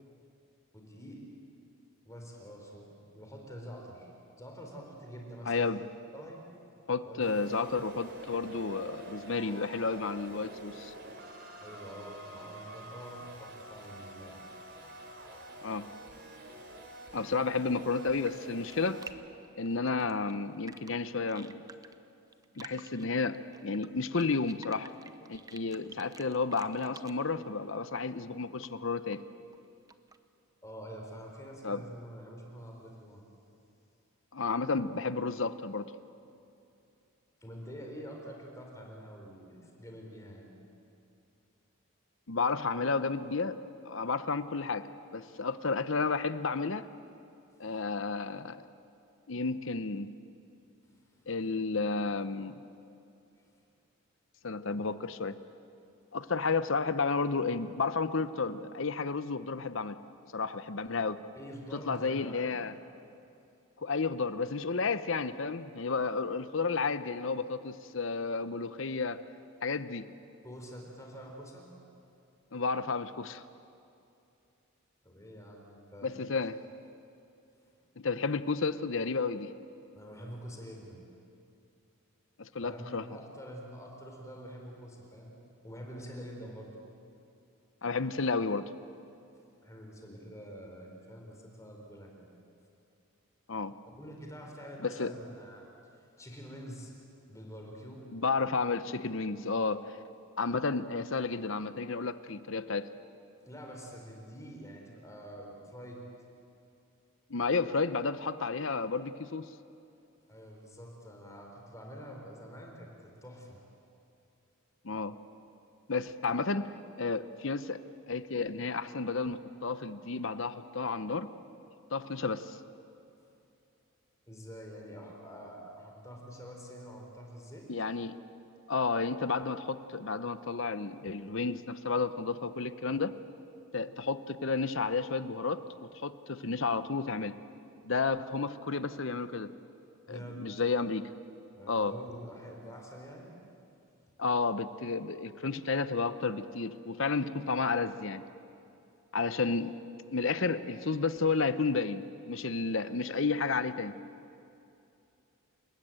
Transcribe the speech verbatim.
ودقيق وبس خلاص. وبحط زعتر، زعتر ساعات كتير جدا مثلا. ايوه، حط زعتر وحط برضو روزماري، بيبقى حلو قوي مع الوايت صوص. ايوه اه، مع المكرونه بتاخد طعم الروزماري. اه، انا بصراحه بحب المكرونات قوي، بس المشكله ان انا يمكن يعني شويه بحس ان هي يعني مش كل يوم بصراحه. يعني ساعات كده اللي هو بعملها مثلا مره، فببقى مثلا عايز اسبوع ما اكلش مكرونه تاني. اه ايوه فعلا، في ناس كده ف- فعلا ما بيعملوش مكرونه كل اسبوع. آه، عامه بحب الرز اكتر برضو. طب انت ايه ايه اكتر اكله بتعرف تعملها وجامد بيها يعني؟ بعرف اعملها وجامد بيها. أنا بعرف اعمل كل حاجه، بس اكتر اكله انا بحب اعملها آه يمكن ال آم، استنى طيب بفكر شويه. اكتر حاجه بصراحه بحب اعملها برضو، يعني بعرف اعمل كل الط- اي حاجه رز وخضار بحب اعملها بصراحه، بحب اعملها قوي. اي خضار بتطلع زي اللي بتعملها؟ هي ك- اي خضار، بس مش قلقاس يعني، فاهم يعني بقى الخضار العادي، يعني اللي هو بطاطس، آه، ملوخيه، الحاجات دي. كوسه، بتعرف تعمل كوسه؟ بعرف اعمل كوسه. طب ايه يا عم انت بس جامد. ثاني، انت بتحب الكوسه يا اسطى؟ دي غريبه قوي دي. انا بحب الكوسه جدا. الناس كلها ده من بتكرهها. اكتر اكتر الخضار اللي بحبه الكوسه، فاهم؟ وبحب البسله جدا برضه. انا بحب البسله قوي برضه. بحب البسله كده يعني، فاهم؟ بس انت بتقولها كده. اه، طب بقول لك إيه، تعرف تعمل بس مثلا تشيكن وينجز بالباربيكيو؟ بعرف اعمل تشيكن وينجز اه. عامه هي سهله جدا، عامه ممكن اقول لك الطريقه بتاعتها. لا بس بالدقيق يعني، تبقى فرايد. ما ايوه فرايد، بعدها بتحط عليها باربيكيو صوص. ايوه بالظبط، انا كنت بعملها زمان كانت تحفه. اه، بس عامه آه، في ناس قالت لي ان هي احسن، بدل ما تحطها في الدقيق بعدها احطها على النار، احطها في نشا بس. ازاي يعني؟ أح- أ- احطها في نشا بس يعني واحطها في الزيت؟ يعني اه، يعني انت بعد ما تحط، بعد ما تطلع ال- الوينجز نفسها بعد ما تنضفها وكل الكلام ده، ت- تحط كده نشا عليها شويه بهارات، وتحط في النشا على طول وتعملها. ده هما في كوريا بس اللي بيعملوا كده، آه، مش بجد؟ زي امريكا. يعني الموضوع اه. بيبقى ح- بيبقى احسن يعني؟ اه بت... ب- الكرunch بتاعتها بتبقى اكتر بكتير، وفعلا بتكون طعمها ألذ يعني. علشان من الاخر الصوص بس هو اللي هيكون باين، مش ال... مش اي حاجه عليه تاني.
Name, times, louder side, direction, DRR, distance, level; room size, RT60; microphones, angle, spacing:
voice 1, 0.7-1.2 2.0-4.1 4.4-5.7 6.1-6.4 7.0-7.3 11.6-14.4 30.6-33.2 37.4-40.5 50.8-51.3 53.4-53.5 61.3-62.6 70.4-71.7 75.0-76.2 77.6-77.7 79.9-81.0 82.6-85.4 85.6-86.7 89.6-92.3 93.9-95.6 96.2-96.9 97.3-98.0 103.5-106.0 110.3-113.6 124.3-127.7 140.1-140.5 141.5-143.3, equal, 15° left, 0 dB, 4.0 m, -46 dB
voice 2, 5.5-5.8 6.9-10.9 15.6-15.9 17.1-19.0 19.6-21.6 22.6-24.9 25.3-29.2 31.6-31.8 34.3-35.9 42.3-44.9 45.1-46.8 47.6-48.7 49.3-50.1 51.3-52.6 54.4-55.4 56.1-60.0 60.3-61.2 61.7-62.7 63.8-69.2 69.6-70.1 72.5-73.4 76.0-76.6 78.0-79.5 82.4-83.1 87.8-88.7 93.5-93.7 94.8-95.1 98.1-99.9 100.4-102.9 107.3-109.5 114.8-115.2 115.9-116.7 117.0-117.8 118.1-121.3 121.9-122.6 127.7-128.2 128.7-133.1 133.7-137.3 137.8-139.5 140.1-141.1 141.7-141.9 144.2-148.2 149.1-149.8 150.1-153.9, left 4 dB, 65° left, 13 dB, 0.8 m, -32 dB
sound 1, 7.2-19.1, right 1 dB, 50° right, 3.6 m, -47 dB
sound 2, 18.0-19.1 19.4-21.9 22.3-27.3 28.0-28.1 28.6-28.7 29.1-29.2 29.5-30.2, right 4 dB, 15° right, 0.7 m, -50 dB
30.0 x 19.5 x 9.0 m, 2.7 s
head